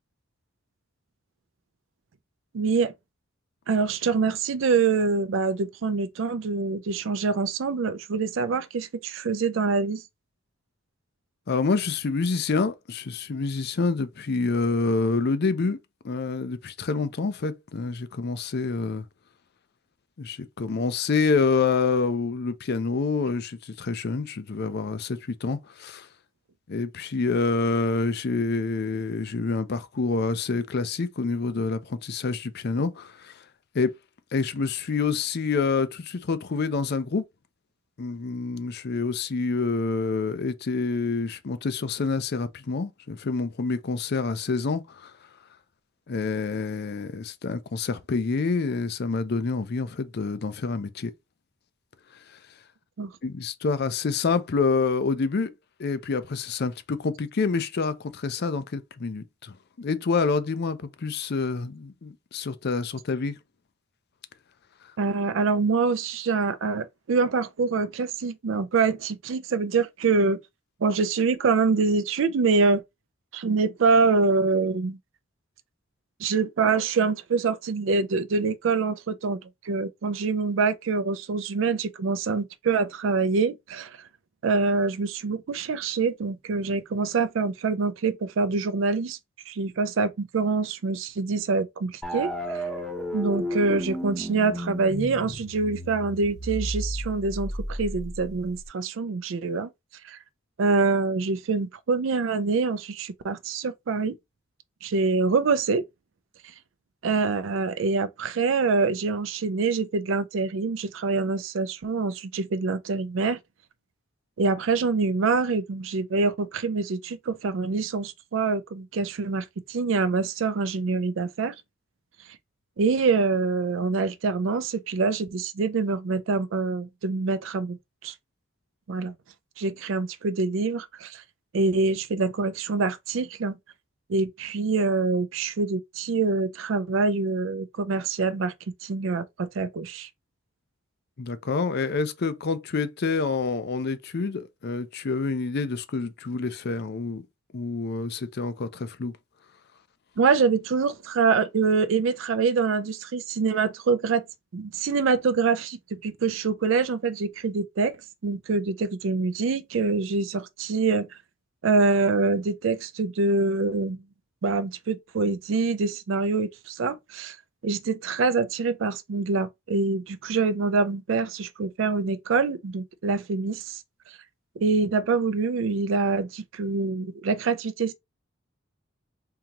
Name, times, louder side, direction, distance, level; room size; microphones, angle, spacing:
voice 1, 2.5-2.9 3.7-10.0 53.0-53.1 65.0-70.4 70.8-72.8 73.3-75.0 76.2-79.4 79.6-83.9 84.4-89.2 89.5-92.6 93.1-99.7 100.0-100.2 100.6-104.2 104.8-105.8 107.0-113.4 114.4-121.5 122.8-128.1 128.9-129.1 129.6-131.2 131.5-133.6 134.1-138.5 138.8-140.1 150.2-154.2 154.5-157.9 158.2-161.1 161.6-164.0 164.4-167.4 167.6-173.8 174.6-177.9, right 4 dB, 65° right, 0.4 m, -25 dB
voice 2, 11.5-15.8 16.0-19.0 20.2-26.1 26.7-33.3 33.7-33.9 34.3-37.2 38.0-45.1 46.1-51.1 53.2-55.5 55.8-63.4 141.2-147.2 147.5-149.1, left 4 dB, 55° left, 0.5 m, -27 dB
sound 1, 92.0-98.7, equal, ahead, 0.7 m, -33 dB
3.7 x 2.8 x 2.9 m
head